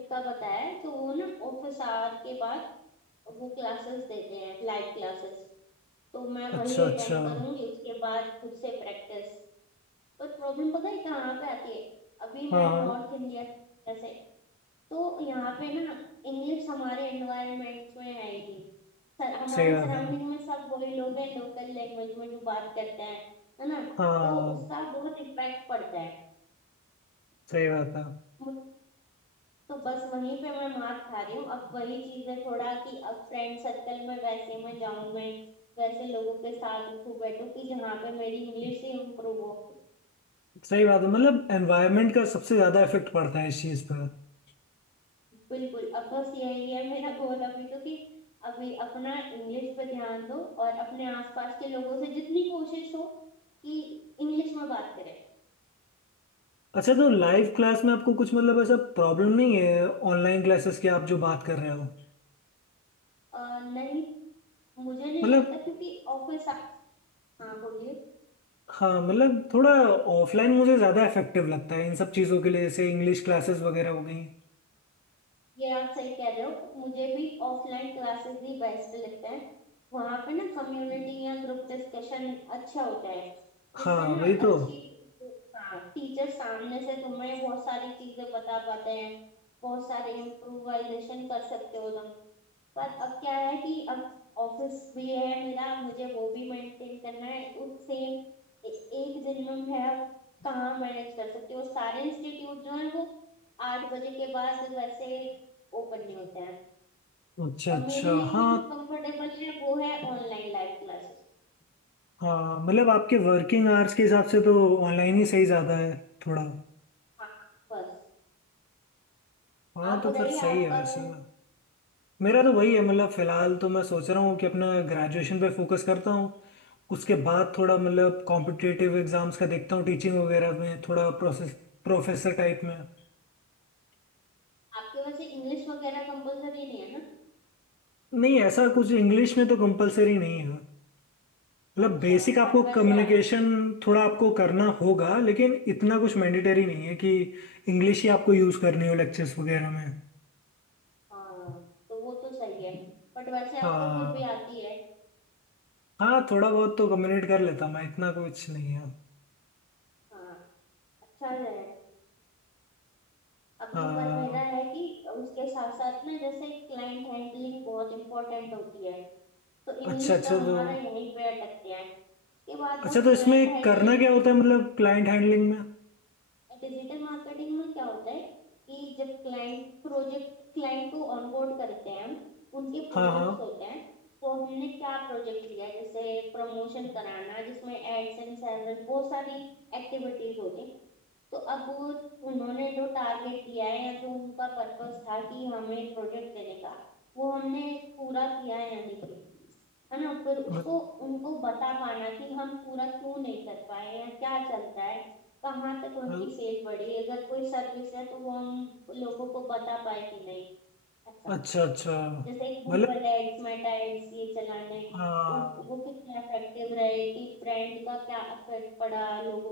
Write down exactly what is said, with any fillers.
का बताया, तो वो ना ऑफिस आवर के बाद वो क्लासेस देते हैं, लाइव क्लासेस, तो मैं वही अच्छा अच्छा। अटेंड करूंगी, उसके बाद खुद से प्रैक्टिस। पर प्रॉब्लम पता है कहाँ पे आती है? अभी हाँ मैं हाँ। नॉर्थ इंडिया जैसे, तो यहाँ पे ना इंग्लिश हमारे एनवायरनमेंट में है ही नहीं। सर सही हमारे बात है। सराउंडिंग में सब वही लोग हैं, लोकल लैंग्वेज में जो बात करते हैं, है ना? तो हाँ उसका बहुत इम्पैक्ट पड़ता है। सही बात है। तो बस वहीं पे मैं मार खा रही हूँ। अब वही चीज है थोड़ा कि अब फ्रेंड सर्कल में वैसे मैं जाऊं, मैं वैसे लोगों के साथ उठूं बैठूं कि जहाँ पे मेरी इंग्लिश ही इम्प्रूव हो। सही बात है, मतलब एनवायरनमेंट का सबसे ज्यादा इफेक्ट पड़ता है इस चीज पर। बिल्कुल, अब बस यही है मेरा गोल अभी तो, कि अभी अपना इंग्लिश पे ध्यान दो और अपने आसपास के लोगों से जितनी कोशिश हो कि इंग्लिश में बात करें। अच्छा, तो लाइव क्लास में आपको कुछ मतलब ऐसा प्रॉब्लम नहीं है ऑनलाइन क्लासेस की आप जो बात कर रहे हो? अ, नहीं, मुझे नहीं लगता, मतलब क्योंकि ऑफिस। हाँ बोलिए। हाँ, मतलब थोड़ा ऑफलाइन मुझे ज़्यादा इफेक्टिव लगता है इन सब चीज़ों के लिए, जैसे इंग्लिश क्लासेस वगैरह हो गई। ये आप सही कह रहे हो, मुझे भी ऑफलाइन क्लासेस ही बेस्ट लगता है। वहां पे ना कम्युनिटी या ग्रुप डिस्कशन अच्छा होता है, जिसमें हाँ ना वही तो। अच्छी, हाँ, टीचर सामने से तुम्हें बहुत सारी चीजें बता पाते हैं, बहुत सारे इम्प्रोवाइजेशन कर सकते हो तुम। पर अब क्या है कि अब ऑफिस भी है मेरा, मुझे वो भी मेंटेन करना है, उस सेम एक दिन में मैं अब कहाँ मैनेज कर सकती हूँ? सारे इंस्टीट्यूट जो है वो आठ बजे के बाद वैसे ओपन नहीं होते हैं। अच्छा और मेरे अच्छा। लिए हाँ जो कंफर्टेबल है वो है ऑनलाइन लाइव क्लासेस। हाँ, मतलब आपके वर्किंग आवर्स के हिसाब से तो ऑनलाइन ही सही ज़्यादा है थोड़ा। हाँ बस। हाँ आप तो फिर बताइए सही है आपका वैसे। वो। मेरा तो वही है, मतलब फिलहाल तो मैं सोच रहा हूँ कि अपना ग्रेजुएशन पे फोकस करता हूँ। उसके बाद थोड़ा मतलब कॉम्पिटिटिव एग्जाम्स का देखता हूँ, टीचिंग वगैरह में थोड़ा प्रोसेस प्रोफेसर टाइप में। आपके वैसे इंग्लिश वगैरह कंपलसरी नहीं है ना? नहीं, ऐसा कुछ इंग्लिश में तो कंपलसरी नहीं है। मतलब अच्छा, बेसिक पर आपको वैसे आप। कम्युनिकेशन थोड़ा आपको करना होगा, लेकिन इतना कुछ मैंडेटरी नहीं है कि इंग्लिश ही आपको यूज़ करनी हो लेक्चर्स वगैरह में। हाँ तो वो तो सही है, बट वैसे आपको फिर भी हाँ आती है। हाँ, थोड़ा बहुत तो कम्युनिकेट कर लेता हूँ मैं, इतना कुछ नहीं है। हाँ, अच्छा है। अभी पर मेरा हाँ है कि उसके साथ साथ ना जैसे क्लाइंट हैंडलिंग बहुत इंपॉर्टेंट होती है, तो अच्छा इंग्लिश का अच्छा। तो हमारा यहीं पे अटकते हैं। के बाद अच्छा, बस तो क्लाइंट इसमें करना हैंडलिंग। क्या होता है मतलब क्लाइंट हैंडलिंग में? डिजिटल मार्केटिंग में क्या होता है कि जब क्लाइंट प्रोजेक्ट क्लाइंट को ऑनबोर्ड करते हैं हम, उनके हाँ हाँ। प्रोजेक्ट्स होते हैं, तो हमने क्या प्रोजेक्ट लिया है, जैसे प्रमोशन कराना जिसमें एड्स एंड सेवरल बहुत सारी एक्टिविटीज होती हैं। तो अब वो उन्होंने जो टारगेट दिया है या जो उनका पर्पस था कि हमें प्रोजेक्ट देने का, वो हमने पूरा किया है या नहीं किया, है ना? फिर उसको उनको बता पाना कि हम पूरा क्यों नहीं कर पाए या क्या चलता है, कहाँ तक उनकी सेल बढ़ी, अगर कोई सर्विस है तो वो हम लोगों को बता पाए कि नहीं, ऐसा। अच्छा अच्छा। जैसे मतलब गूगल एड्स, मेटा एड्स ये चलाने, वो हाँ वो कितना इफेक्टिव रहे, कि ब्रांड का क्या इफेक्ट पड़ा लोगों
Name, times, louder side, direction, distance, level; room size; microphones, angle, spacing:
voice 1, 0.0-2.6 3.3-5.3 6.1-9.2 10.2-11.8 12.2-13.5 13.9-14.1 14.9-16.0 16.2-18.6 19.2-23.2 23.6-23.8 24.2-26.1 28.4-28.5 29.7-35.3 35.8-39.5 45.5-48.0 48.4-53.1 53.6-55.1 63.3-64.0 64.8-65.4 65.8-66.6 67.4-68.0 75.6-79.4 79.9-83.2 83.8-84.8 85.2-89.1 89.6-92.1 92.8-94.0 94.4-98.1 98.6-100.0 100.4-103.1 103.6-105.3 105.7-106.5 107.7-111.0 117.2-117.4 117.7-117.9 119.8-121.0 134.7-137.0 141.8-143.0 151.1-152.7 153.1-154.8 160.1-160.4 161.2-161.7 163.6-169.0 169.7-171.3 171.6-171.8 172.5-174.0 176.5-178.2 178.7-180.2 180.5-182.2 182.5-183.8 184.2-189.4 189.7-190.7 191.3-192.0 192.2-196.8 197.2-199.2 199.9-205.0 205.4-210.5 212.2-214.8 215.3-219.5, left 1 dB, 25° left, 3.8 m, -34 dB
voice 2, 6.7-7.4 12.5-12.9 19.6-20.1 24.0-24.6 27.5-28.2 40.6-44.1 56.7-61.9 65.2-65.5 68.7-74.3 83.7-84.7 107.4-108.6 112.2-116.0 116.3-116.6 119.8-120.8 122.2-126.3 126.9-131.5 131.8-132.9 138.1-140.6 141.8-150.0 153.6-154.2 156.0-158.9 163.7-164.4 169.8-170.8 172.8-175.7 182.9-183.4 200.5-200.6 206.1-206.3 211.3-212.3 212.7-212.9 214.9-215.6, left 4 dB, 50° left, 0.6 m, -24 dB
26.5 x 14.5 x 3.6 m
head